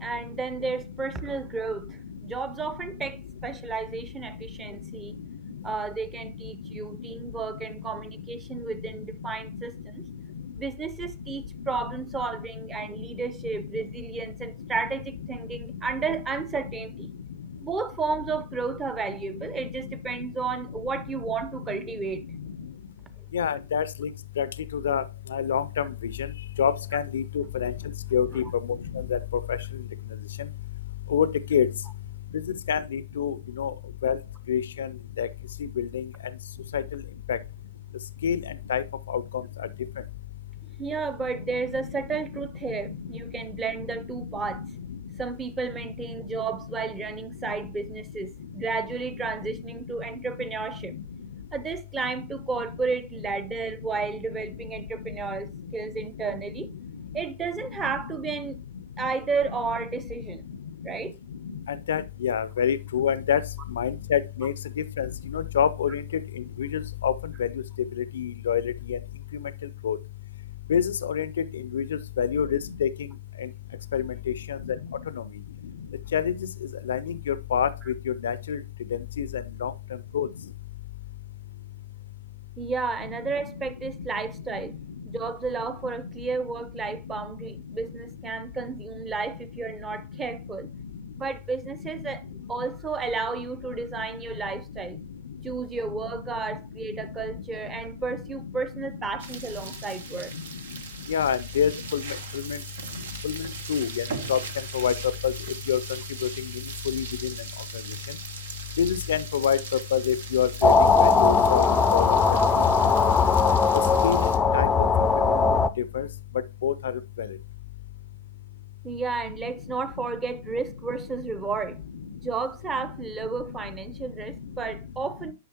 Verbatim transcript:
And then there's personal growth. Jobs often take specialization efficiency. Uh, they can teach you teamwork and communication within defined systems. Businesses teach problem solving and leadership, resilience, and strategic thinking under uncertainty. Both forms of growth are valuable. It just depends on what you want to cultivate. Yeah, that links directly to the uh, long-term vision. Jobs can lead to financial security, promotions, and professional recognition over decades. Business can lead to you know wealth creation, legacy building, and societal impact. The scale and type of outcomes are different. Yeah, but there's a subtle truth here. You can blend the two paths. Some people maintain jobs while running side businesses, gradually transitioning to entrepreneurship. Others climb to corporate ladder while developing entrepreneurial skills internally. It doesn't have to be an either or decision, right? And that, yeah, very true. And that's mindset makes a difference. You know, job-oriented individuals often value stability, loyalty, and incremental growth. Business-oriented individuals value risk-taking and experimentations and autonomy. The challenge is is aligning your path with your natural tendencies and long-term goals. Yeah, another aspect is lifestyle. Jobs allow for a clear work life boundary. Business can consume life if you're not careful. But businesses uh, also allow you to design your lifestyle, choose your work hours, create a culture, and pursue personal passions alongside work. Yeah, and there's fulfillment, fulfillment too. Yes, jobs can provide purpose if you're contributing meaningfully within an organization. Business can provide purpose if you are creating value for others. The scale and time of fulfillment differs, but both are valid. Yeah, and let's not forget risk versus reward. Jobs have lower financial risk but often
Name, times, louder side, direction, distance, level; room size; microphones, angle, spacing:
voice 1, 0.0-5.2 5.6-10.0 10.6-17.1 17.6-22.2 28.4-28.5 40.8-44.7 45.2-50.9 51.5-56.7 57.1-58.6 59.0-60.4 60.8-61.1 82.6-84.7 85.0-90.7 91.2-95.0 95.4-100.3 118.8-121.8 122.2-125.3, right 4 dB, 15° right, 0.8 m, -32 dB
voice 2, 23.3-23.8 24.4-24.5 24.8-25.0 25.3-25.9 26.6-27.7 28.1-28.4 29.1-29.2 31.1-31.7 32.7-33.7 34.0-34.2 34.5-34.9 35.2-35.3 35.8-36.0 36.7-36.8 37.3-37.4 38.2-38.4 38.7-38.8 39.1-39.2 61.9-63.4 63.8-64.5 65.0-66.0 66.6-67.1 67.4-67.5 68.2-68.6 68.9-69.0 69.8-70.0 70.7-71.3 71.7-71.8 72.2-72.9 73.9-74.1 74.7-74.8 76.1-76.3 76.9-77.7 78.1-78.6 79.2-79.3 79.6-79.7 80.1-80.3 101.1-102.2 102.5-102.6 103.2-104.4 104.7-104.9 105.2-105.3 105.7-105.8 106.9-107.0 108.8-109.6 109.9-110.7 111.0-111.6 111.9-112.2 112.6-112.7 113.0-113.1 114.0-114.3 114.5-114.7 115.9-116.1 116.6-116.9, left 8 dB, 70° left, 0.5 m, -25 dB
sound 1, 99.2-114.4, right 5 dB, 70° right, 1.0 m, -40 dB
sound 2, 110.6-115.7, left 5 dB, 15° left, 0.5 m, -20 dB
9.4 x 5.7 x 2.9 m
hypercardioid pair, 110°, 0 cm